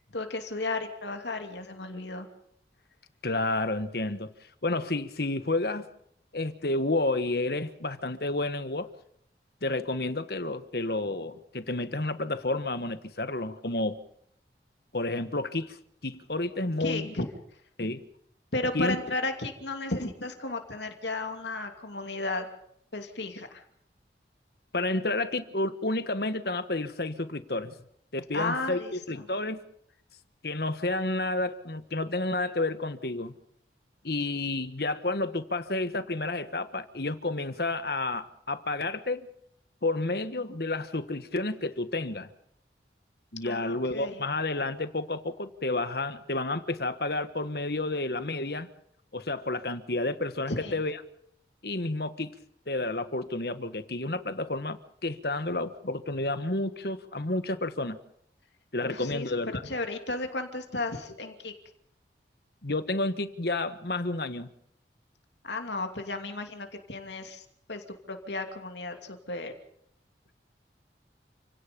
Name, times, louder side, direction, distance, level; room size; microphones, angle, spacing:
voice 1, 0.1-2.3 16.8-17.3 18.5-22.5 22.9-23.6 28.3-29.3 40.4-40.6 43.4-44.2 50.5-50.8 58.9-59.4 59.6-61.5 65.4-67.4 67.7-69.5, left 2 dB, 80° left, 2.8 m, -34 dB
voice 2, 3.2-4.3 4.6-5.9 6.3-8.9 9.6-14.0 14.9-15.8 16.0-17.1 17.8-18.0 18.7-19.0 24.7-27.8 28.1-29.6 30.4-33.3 34.0-39.3 39.8-42.3 43.3-48.7 49.1-51.0 51.6-52.3 52.7-58.0 58.7-59.6 62.6-64.5, left 2 dB, 60° left, 1.5 m, -30 dB
29.5 x 17.5 x 5.4 m
head